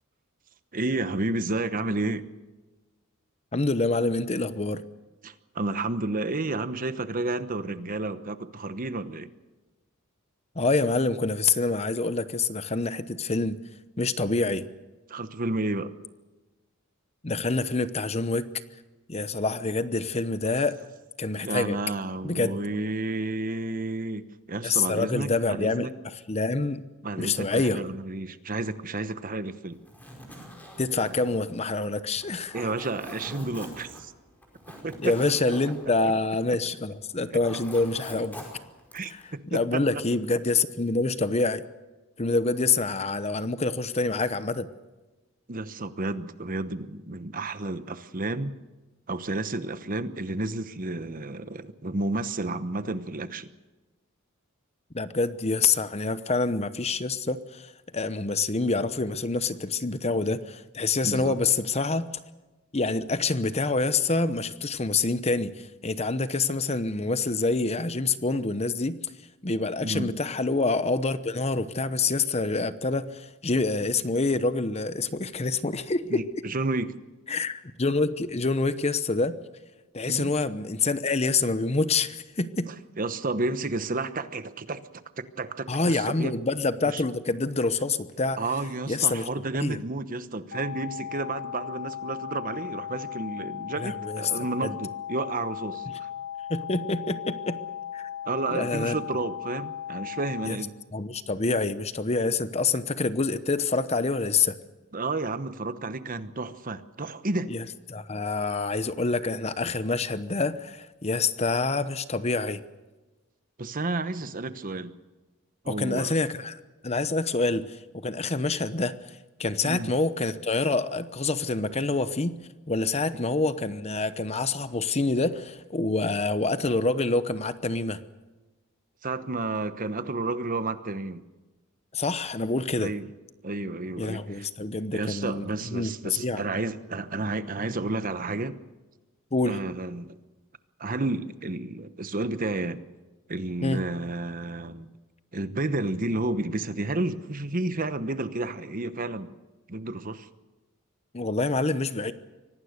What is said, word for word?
ايه يا حبيبي، ازيك؟ عامل ايه؟ الحمد لله يا معلم، انت ايه الاخبار؟ انا الحمد لله. ايه يا عم، شايفك راجع انت والرجاله وبتاع، كنتوا خارجين ولا ايه؟ اه يا معلم، كنا في السينما. عايز اقول لك لسه دخلنا حتة فيلم مش طبيعي. دخلتوا فيلم ايه بقى؟ دخلنا فيلم بتاع جون ويك. يا صلاح بجد الفيلم ده كان يا محتاجك لهوي. بجد. يا اسطى، بس بعد الراجل ده اذنك بقى بعد بيعمل اذنك افلام بعد مش اذنك ما طبيعية. تحرقليش، مش عايزك مش عايزك تحرق لي الفيلم. تدفع كام وما احرقلكش؟ إيه يا باشا، عشرين دولار. يا باشا اللي انت ماشي خلاص، تمام عشان دول مش هحرقهم لك. لا بقول لك ايه، بجد يس الفيلم ده مش طبيعي. الفيلم ده بجد يس، انا لو انا ممكن اخشه تاني معاك عامة. يا اسطى، بجد بجد من احلى الافلام او سلاسل الافلام اللي نزلت ل- لممثل عامه في الاكشن. ده بجد يس، يعني فعلا ما فيش يس آه، ممثلين بيعرفوا يمثلوا نفس التمثيل بتاعه ده. تحس يس ان هو بالظبط. بس بصراحة. يعني الاكشن بتاعه يس ما شفتوش في ممثلين تاني. يعني انت عندك يس مثلا ممثل زي جيمس بوند والناس دي، بيبقى الاكشن بتاعها اللي هو اه ضرب نار وبتاع، بس يس ابتدى جي... آه، اسمه ايه الراجل، آه، اسمه ايه كان اسمه ايه؟ جون ويك. جون ويك. جون ويك يس ده تحس ان هو انسان آلي يس ما بيموتش. يا اسطى، بيمسك السلاح تك تك تك تك تك تك تك اه يا يا اسطى، عم، بجد. والبدله بتاعته مش اللي كانت ضد رصاص وبتاع. اه يا اسطى، يس مش الحوار ده جامد طبيعي. موت يا اسطى، فاهم؟ بيمسك كده بعد بعد ما الناس كلها تضرب عليه، يروح ماسك ال- يا الجاكيت، لهوي آه، يس بجد. منطه يوقع رصاص. اه لا، لا لا اكنه شويه لا. تراب، فاهم؟ يعني مش فاهم انا يس ايه. هو مش طبيعي مش طبيعي يس، انت اصلا فاكر الجزء التالت اتفرجت عليه ولا لسه؟ ده اه يا عم، اتفرجت عليه، كان تحفه تحفه، ايه ده؟ يس آه، عايز اقول لك احنا اخر مشهد ده يس مش طبيعي. بس انا عايز اسالك سؤال. هو كان هو ثانية كان- انا عايز اسالك سؤال. وكان اخر مشهد ده كان ساعة ما مم. هو كانت الطيارة قذفت المكان اللي هو فيه، ولا ساعة ما هو كان كان معاه صاحبه الصيني ده و... وقتل الراجل اللي هو كان معاه التميمة؟ ساعة ما كان قتلوا الراجل اللي هو مع التميم. صح انا بقول كده. ايوه ايوه ايوه يا ايوه. لهوي يا اسطى بجد يا اسطى، كان بس فيلم بس بس انا فظيع. عايز انا عايز انا عايز اقول لك على حاجه. قول. آه، هل ال- السؤال بتاعي يعني ال- مم. آه، البدل دي اللي هو بيلبسها دي، هل في في فعلا بدل كده حقيقيه فعلا ضد الرصاص؟ والله يا معلم مش بعيد.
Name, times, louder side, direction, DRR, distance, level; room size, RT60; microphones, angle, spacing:
voice 1, 0.7-2.3 5.2-9.3 15.1-15.9 21.4-25.9 27.0-29.8 32.5-34.1 34.8-35.1 37.3-37.4 38.9-39.8 45.5-48.5 49.1-53.5 61.0-61.3 69.8-70.1 76.1-77.0 80.1-80.3 82.7-84.8 85.2-86.3 86.8-87.0 88.4-96.1 98.2-100.7 104.9-107.5 113.6-114.9 115.6-116.1 119.6-119.9 129.0-131.2 132.8-133.1 133.4-134.5 134.9-138.6 139.4-140.2 140.8-142.8 143.3-144.9 145.3-149.3 149.7-150.3, right 2 dB, 40° right, 12 dB, 1.0 m, -31 dB
voice 2, 3.5-4.8 10.6-13.6 14.0-14.6 17.2-18.5 19.1-20.8 21.2-21.8 22.2-22.6 24.6-25.9 26.3-26.8 27.2-27.8 30.8-32.6 35.0-38.4 39.1-39.2 39.5-41.6 42.2-44.7 54.9-62.1 62.7-69.0 69.4-76.3 77.3-79.3 79.9-82.7 85.7-88.4 88.9-89.2 89.6-89.8 93.8-94.2 96.5-97.6 97.9-98.1 98.5-99.0 100.5-100.6 100.9-104.5 107.5-107.6 107.9-112.6 115.7-119.0 119.4-122.3 122.7-128.0 131.9-132.9 134.0-136.4 139.3-139.6 143.6-143.8 151.1-152.1, left 3 dB, 30° left, 13 dB, 0.9 m, -26 dB
Zipper (clothing), 29.7-36.9 37.1-39.3, equal, 10° left, 5.2 m, -44 dB
sound 1, 90.5-100.5, left 10 dB, 80° left, 2.1 m, -37 dB
24.5 x 18.5 x 6.6 m, 1.2 s
head